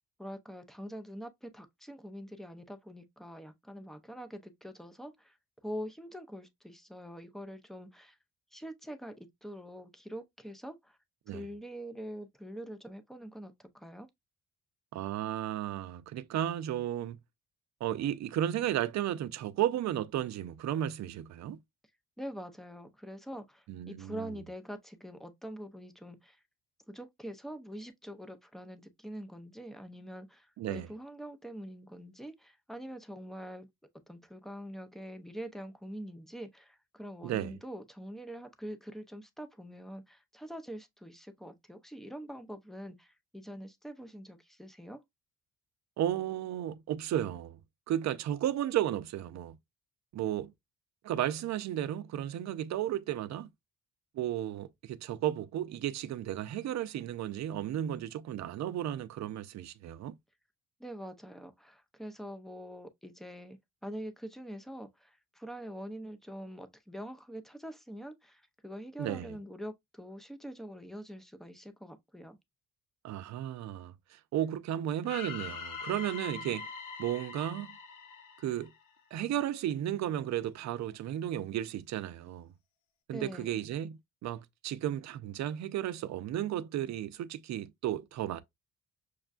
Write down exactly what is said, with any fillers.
뭐랄까요? 당장 눈앞에 닥친 고민들이 아니다 보니까 약간은 막연하게 느껴져서 더 힘든 걸 수도 있어요. 이거를 좀 실체가 있도록 기록해서 네. 분리를 분류를 좀 해 보는 건 어떨까요? 아 그니까 좀 어 이 이 그런 생각이 날 때마다 좀 적어 보면 어떤지 뭐 그런 말씀이실까요? 네 맞아요. 그래서 이 불안이 음. 내가 지금 어떤 부분이 좀 부족해서 무의식적으로 불안을 느끼는 건지 아니면 외부 네. 환경 때문인 건지 아니면 정말 어떤 불가항력의 미래에 대한 고민인지 그런 네. 원인도 정리를 하 글 글을 좀 쓰다 보면 찾아질 수도 있을 것 같아요. 혹시 이런 방법은 이전에 시도해 보신 적 있으세요? 어 없어요. 그러니까 적어 본 적은 없어요. 뭐 뭐 그러니까 말씀하신 대로 그런 생각이 떠오를 때마다 뭐 이렇게 적어 보고 이게 지금 내가 해결할 수 있는 건지 없는 건지 쪼끔 나눠 보라는 그런 말씀이시네요. 네 맞아요. 그래서 뭐 이제 만약에 그중에서 불안의 원인을 좀 어떻게 명확하게 찾았으면 그걸 네. 해결하려는 노력도 실질적으로 이어질 수가 있을 것 같고요. 아하. 어 그렇게 한번 해 봐야겠네요. 그러면은 이렇게 뭔가 그 해결할 수 있는 거면 그래도 바로 좀 행동에 옮길 수 있잖아요. 근데 그게 네. 이제 막 지금 당장 해결할 수 없는 것들이 솔직히 또 더 많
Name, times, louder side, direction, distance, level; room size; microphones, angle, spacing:
voice 1, 0.2-5.4 5.6-8.2 8.5-11.0 11.3-14.1 22.2-26.4 26.9-33.7 34.1-45.0 60.8-72.4 83.1-83.6, equal, ahead, 0.6 m, -44 dB
voice 2, 14.9-17.2 17.8-21.6 23.7-24.3 30.6-30.9 37.2-37.6 46.0-47.6 47.9-49.6 50.1-50.5 51.0-53.5 54.1-60.1 69.0-69.4 73.0-76.7 77.0-77.7 78.4-78.7 79.1-82.5 83.1-88.4, right 11 dB, 65° right, 0.5 m, -34 dB
sound 1, 75.1-79.1, left 5 dB, 85° left, 0.9 m, -43 dB
6.3 x 2.2 x 2.4 m
cardioid pair, 90°, 30 cm